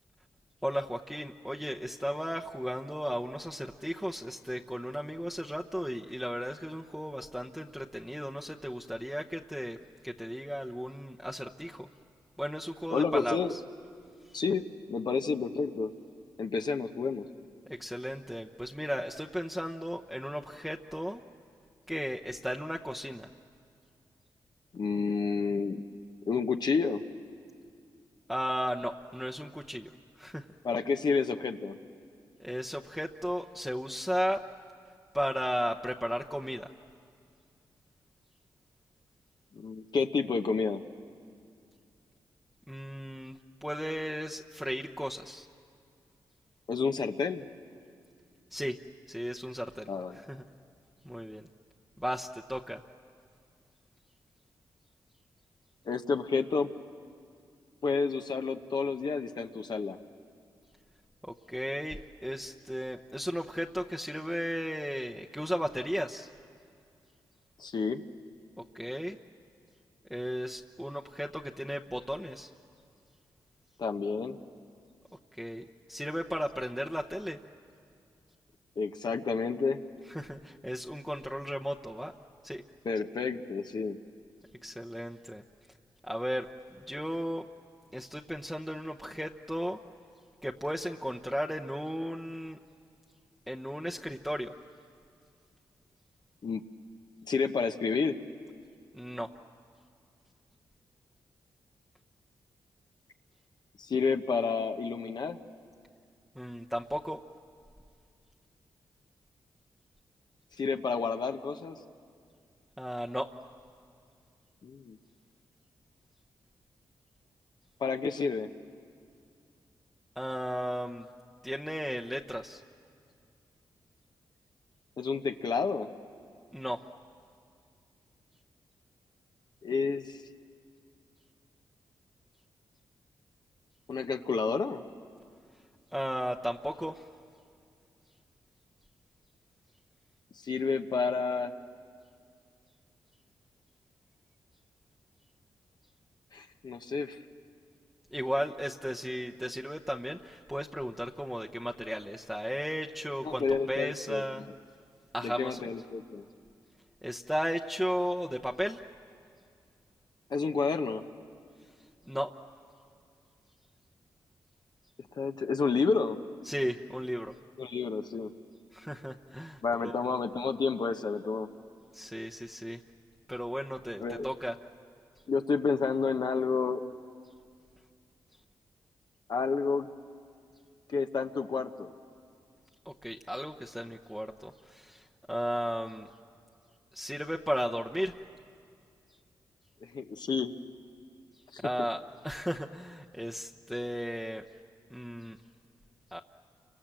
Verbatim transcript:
Hola Joaquín, oye, estaba jugando a unos acertijos, este, con un amigo hace rato y, y la verdad es que es un juego bastante entretenido. No sé, ¿te gustaría que te, que te diga algún acertijo? Bueno, es un juego de Hola José, palabras. sí, me parece perfecto. Empecemos, juguemos. Excelente. Pues mira, estoy pensando en un objeto que está en una cocina. Mm, ¿un cuchillo? Ah, no, no es un cuchillo. ¿Para qué sirve ese objeto? Ese objeto se usa para preparar comida. ¿Qué tipo de comida? Mm, puedes freír cosas. ¿Es un sartén? Sí, sí, es un sartén. Ah, Muy bien. Vas, te toca. este objeto puedes usarlo todos los días y está en tu sala. Ok, este es un objeto que sirve, que usa baterías. Sí, Ok, es un objeto que tiene botones. también, Ok, sirve para prender la tele. exactamente. Es un control remoto, ¿va? Sí, Perfecto, sí. excelente. A ver, yo estoy pensando en un objeto que puedes encontrar en un en un escritorio. Mm, ¿Sirve para escribir? No, ¿Sirve para iluminar? Mm, tampoco. ¿Sirve para guardar cosas? Ah, no. ¿Para qué sirve? Am, tiene letras. ¿Es un teclado? No. ¿Es una calculadora? Ah, tampoco. ¿Sirve para, no sé, Igual, este, si te sirve también, puedes preguntar como de qué material está hecho, cuánto material está hecho? pesa. ¿De Ajá, qué más o material menos. está hecho? ¿Está hecho de papel? ¿Es un cuaderno? No. Está hecho, ¿es un libro? Sí, un libro. Un libro, sí. Vaya, me tomo, me tomo tiempo esa, me tomo. Sí, sí, sí. Pero bueno, te, A te ver, toca. yo estoy pensando en algo, algo que está en tu cuarto. Ok, algo que está en mi cuarto. Am, ¿sirve para dormir? Sí, Ah, este... mm,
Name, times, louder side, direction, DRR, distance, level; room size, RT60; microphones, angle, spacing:
voice 1, 0.6-9.8 10.0-11.9 12.4-13.6 17.7-21.2 21.9-23.3 28.3-29.9 30.2-30.4 32.4-34.4 35.1-36.7 42.7-45.5 48.5-48.8 49.1-50.4 51.0-51.5 52.0-52.8 61.2-66.3 68.7-69.2 70.1-72.5 75.3-77.4 80.1-82.1 82.4-82.6 84.6-85.4 86.1-86.5 86.7-87.4 87.9-89.8 90.4-92.6 93.5-94.5 98.9-99.3 106.3-107.2 112.8-113.3 120.2-121.1 121.4-122.6 126.5-126.8 135.9-137.0 148.1-154.5 155.1-155.7 157.0-158.8 162.1-162.3 166.4-167.3 168.7-169.9 171.9-172.8 173.3-174.6 182.8-186.1 186.9-188.1 191.6-194.4 194.9-195.4 196.1-196.2, equal, ahead, 0 dB, 1.0 m, -35 dB
voice 2, 12.9-13.5 14.3-14.6 14.9-15.9 16.4-17.2 24.7-25.8 26.2-27.0 30.6-31.8 39.5-40.8 46.7-47.4 49.9-50.2 55.8-56.7 57.8-60.0 67.6-68.0 73.8-74.4 78.8-79.8 82.8-84.0 96.4-96.6 97.3-98.2 103.8-105.4 110.6-111.8 114.6-115.0 117.8-118.5 125.0-125.9 129.6-130.2 133.9-134.8 140.4-141.5 146.3-147.2 153.2-154.2 155.2-156.2 160.3-161.0 165.2-166.2 167.6-168.3 169.6-171.5 174.0-174.3 175.3-176.8 179.3-179.9 180.9-181.9 189.8-190.5 191.5-191.6, left 5 dB, 55° left, 6 dB, 1.0 m, -30 dB
29.5 x 25.0 x 7.6 m, 2.3 s
cardioid pair, 60°, 8 cm